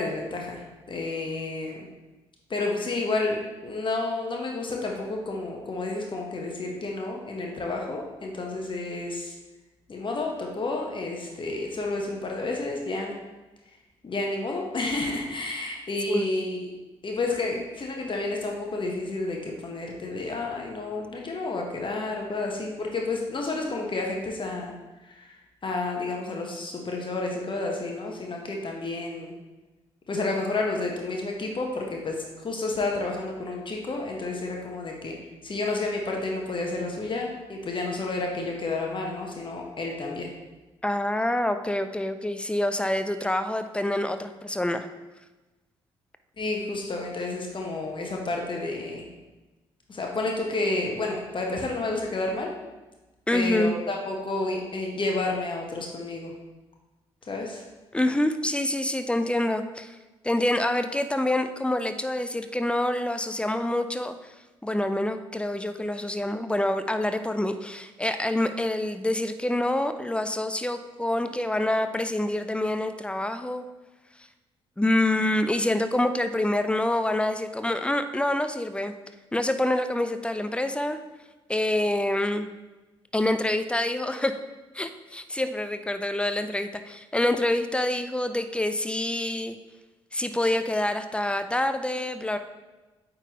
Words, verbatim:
desventaja. Eh, pero sí, igual no, no me gusta tampoco como, como dices, como que decir que no en el trabajo. Entonces es, ni modo, tocó, este, solo es un par de veces, ya, ya ni modo. y, y pues que siento que también está un poco difícil de que ponerte de, ay, no, no, yo no me voy a quedar, o cosas así, porque pues no solo es como que afectes a, a, digamos, a los supervisores y cosas así, ¿no? Sino que también, pues a lo mejor a los de tu mismo equipo, porque pues justo estaba trabajando con un chico, entonces era como de que si yo no hacía mi parte, él no podía hacer la suya, y pues ya no solo era que yo quedara mal, ¿no? Sino él también. Ah, ok, ok, ok, sí, o sea, de tu trabajo dependen otras personas. Sí, justo, entonces es como esa parte de, o sea, pone tú que, bueno, para empezar no me gusta quedar mal, pero Ujú, tampoco eh, llevarme a otros conmigo, ¿sabes? ujú, sí, sí, sí, te entiendo. Te entiendo. A ver que también como el hecho de decir que no lo asociamos mucho, bueno, al menos creo yo que lo asociamos, bueno, hab- hablaré por mí. Eh, el, el decir que no lo asocio con que van a prescindir de mí en el trabajo. Mm, y siento como que al primer no van a decir como, "Mm, no, no sirve, no se pone la camiseta de la empresa". Em, en entrevista dijo, siempre recuerdo lo de la entrevista, en la entrevista dijo de que sí, sí podía quedar hasta tarde, bla,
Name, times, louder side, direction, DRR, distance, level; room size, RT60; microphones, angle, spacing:
voice 1, 0.0-1.8 2.5-9.3 9.9-13.1 14.0-16.6 17.0-24.7 25.1-25.3 25.6-29.3 30.1-35.2 35.4-40.3 46.4-49.0 49.9-52.5 53.3-56.3 57.3-57.6, left 2 dB, 35° left, 0 dB, 1.1 m, -30 dB
voice 2, 40.8-44.9 53.3-53.8 57.9-60.0 60.2-64.3 64.6-73.6 74.8-78.9 79.3-81.0 81.5-82.5 83.1-84.3 84.7-89.6 90.1-92.4, left 1 dB, 10° left, 9 dB, 0.5 m, -26 dB
8.8 x 3.8 x 3.0 m, 1.1 s
hypercardioid pair, 45°, 14 cm